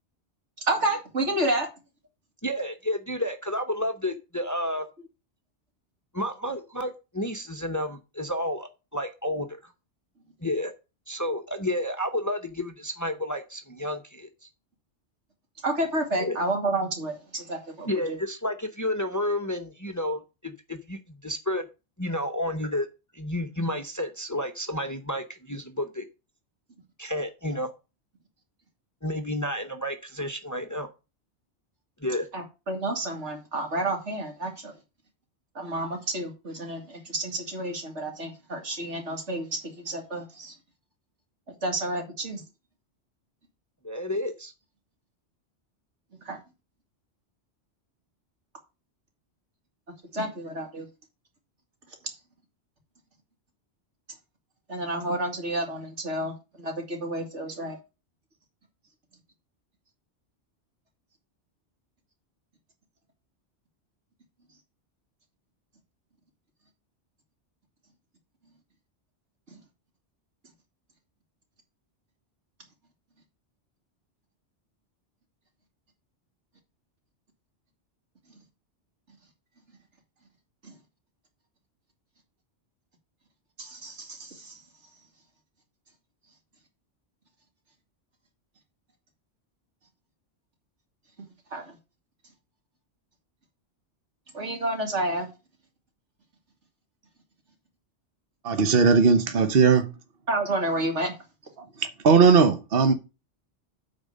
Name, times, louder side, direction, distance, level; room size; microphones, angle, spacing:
voice 1, 0.7-1.7 15.6-18.2 32.3-34.7 35.6-40.5 41.6-42.4 46.2-46.4 50.1-50.9 54.7-56.3 56.6-57.8 69.5-69.6 80.6-80.7 83.6-84.6 91.2-91.6 94.3-95.3 100.3-101.1, right 1 dB, 85° right, 2.5 m, -30 dB
voice 2, 2.4-4.9 6.1-9.6 10.4-10.7 11.1-14.3 16.2-16.4 17.9-21.0 21.2-21.6 22.0-22.9 23.2-26.0 27.0-27.7 29.0-30.9 32.0-32.3 43.8-44.5, left 1 dB, 20° left, 0.7 m, -30 dB
voice 3, 98.4-99.9 101.8-102.9, right 5 dB, 55° right, 1.1 m, -18 dB
8.6 x 4.3 x 6.5 m
omnidirectional pair, 1.2 m